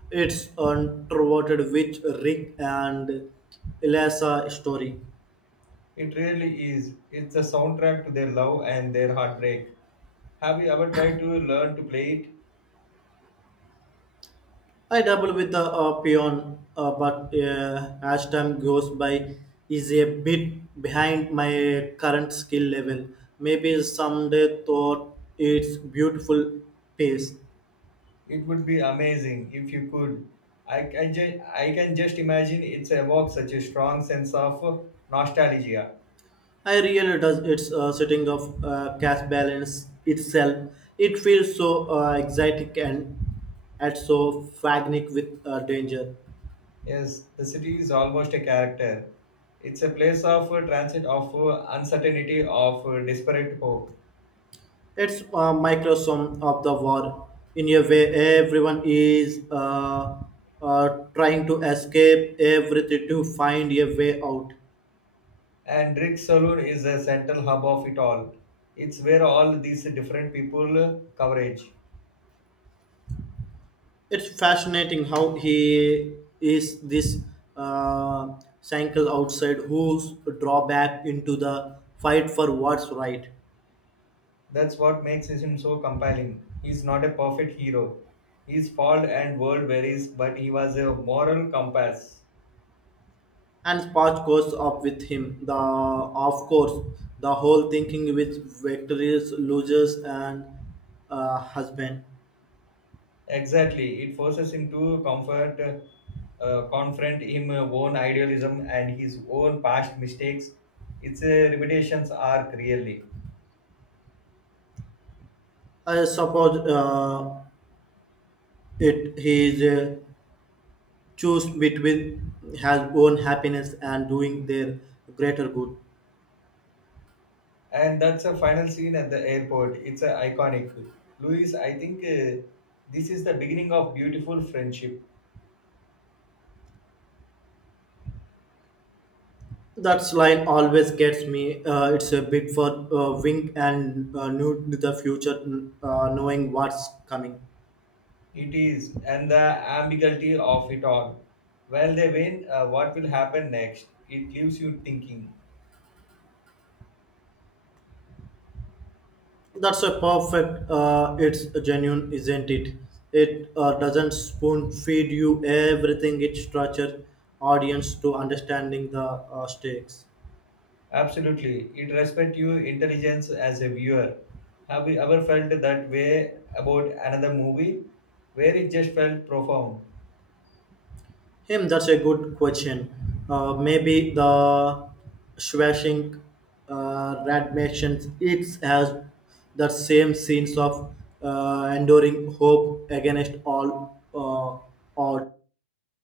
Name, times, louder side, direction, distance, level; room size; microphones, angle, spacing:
voice 1, 0.1-3.3 3.8-5.0 10.9-11.1 14.9-19.4 19.7-23.1 23.4-25.1 25.4-26.6 27.0-27.4 36.6-40.7 41.0-43.3 43.8-46.2 55.0-57.3 57.6-60.3 60.6-64.5 73.1-73.2 74.1-77.2 77.6-83.3 93.6-96.9 97.2-100.6 101.1-102.0 115.9-117.4 118.8-120.0 121.2-124.8 125.2-125.8 139.8-147.4 159.5-162.8 163.1-167.0 167.4-169.8 181.5-184.9 185.4-186.2 186.7-189.1 189.6-190.9 191.2-194.6 195.0-195.2, right 3 dB, 10° right, 0.6 m, -23 dB
voice 2, 6.0-9.6 10.4-12.2 28.3-30.2 30.7-34.8 35.1-35.9 46.8-49.0 49.6-53.8 65.7-68.3 68.8-71.7 84.5-87.9 88.5-92.1 103.3-105.8 106.4-110.4 111.0-113.0 127.7-130.8 131.2-132.4 132.9-134.9 148.3-151.1 151.7-153.8 154.1-155.3 170.9-174.1 174.7-177.8 178.3-179.8, left 3 dB, 80° left, 2.9 m, -24 dB
7.5 x 7.0 x 3.8 m
hypercardioid pair, 125°, 7 cm